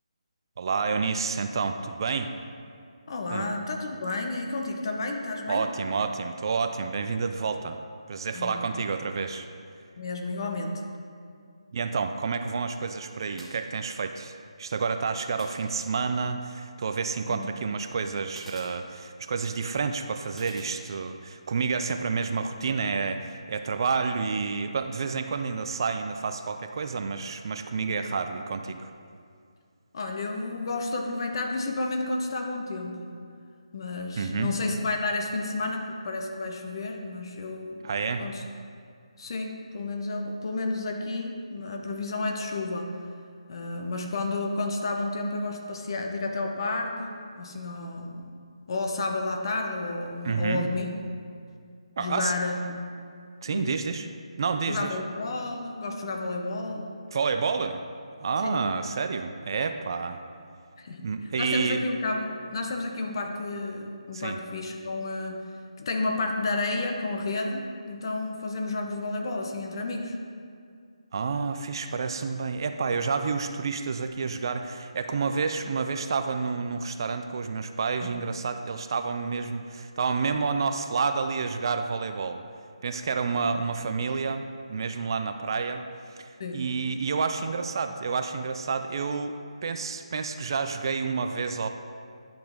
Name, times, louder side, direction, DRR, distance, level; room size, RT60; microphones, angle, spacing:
voice 1, 0.6-2.3 3.3-3.5 5.5-7.8 8.1-9.5 11.7-28.9 34.2-34.5 37.8-38.3 50.2-50.7 52.0-52.3 53.4-54.1 54.4-54.9 57.1-57.8 58.2-60.2 61.0-61.8 64.1-64.4 71.1-82.4 82.8-84.4 84.7-85.8 86.2-91.7, right 5 dB, 45° right, 7 dB, 0.4 m, -29 dB
voice 2, 3.1-5.6 8.3-8.8 10.0-10.8 17.3-17.5 27.9-28.0 29.9-33.1 33.7-37.9 38.2-38.4 39.2-42.9 43.5-48.3 48.7-50.9 52.0-52.8 53.5-53.7 54.7-56.9 58.4-58.6 60.8-61.1 61.4-65.4 65.8-70.2 78.0-78.1 86.4-86.6, left 2 dB, 45° left, 2 dB, 0.9 m, -31 dB
sound 1, 13.4-14.3 15.4-16.3 18.3-19.5 20.4-21.4, equal, 5° left, 0.9 m, -51 dB
10.5 x 5.8 x 3.6 m, 2.3 s
figure-of-eight pair, 150°, 3 cm